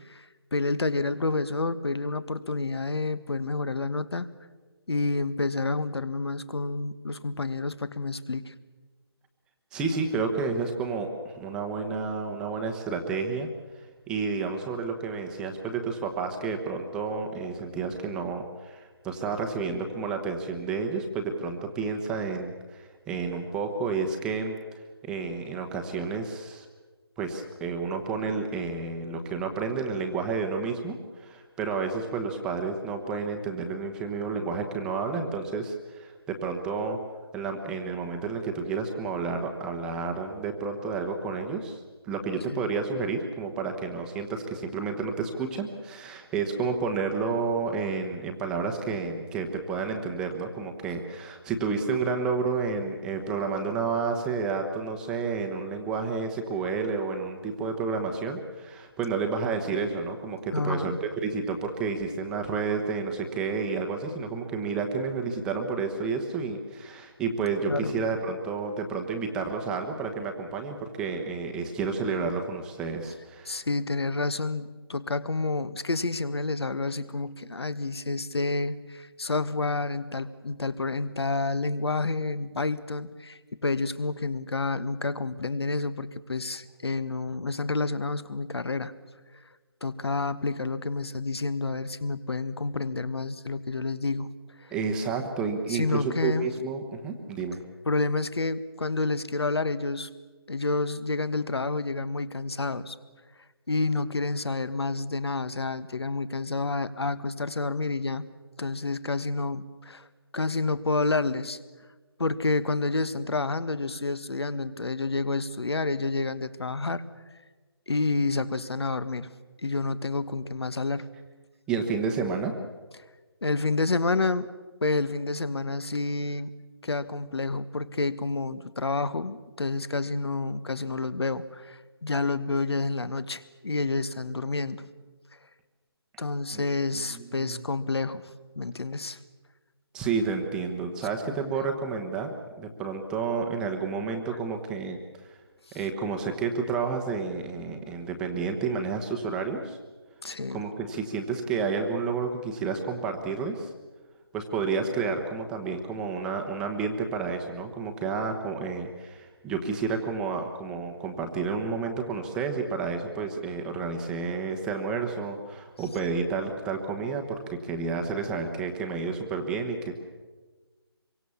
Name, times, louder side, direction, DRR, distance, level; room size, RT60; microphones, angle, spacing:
voice 1, 0.5-4.3 4.9-8.5 42.5-42.7 60.5-61.0 67.7-68.0 73.4-88.9 89.8-94.3 94.6-94.7 95.7-96.5 97.8-100.1 100.5-102.9 103.7-108.3 108.6-110.1 110.3-111.6 112.2-117.0 117.9-119.3 119.6-121.1 123.4-124.5 124.8-126.5 126.8-134.9 136.2-139.2 141.3-141.4 150.2-150.6, left 3 dB, 75° left, 15 dB, 1.6 m, -29 dB
voice 2, 9.7-13.5 13.8-24.6 25.0-26.7 27.2-37.0 37.3-73.6 94.7-97.6 121.7-122.5 136.5-136.6 137.1-137.6 139.9-142.3 142.6-145.0 145.2-145.4 145.7-149.8 150.5-153.7 154.3-169.9, right 4 dB, 5° right, 3 dB, 1.0 m, -30 dB
26.0 x 23.5 x 7.1 m, 1.3 s
figure-of-eight pair, 165°, 14 cm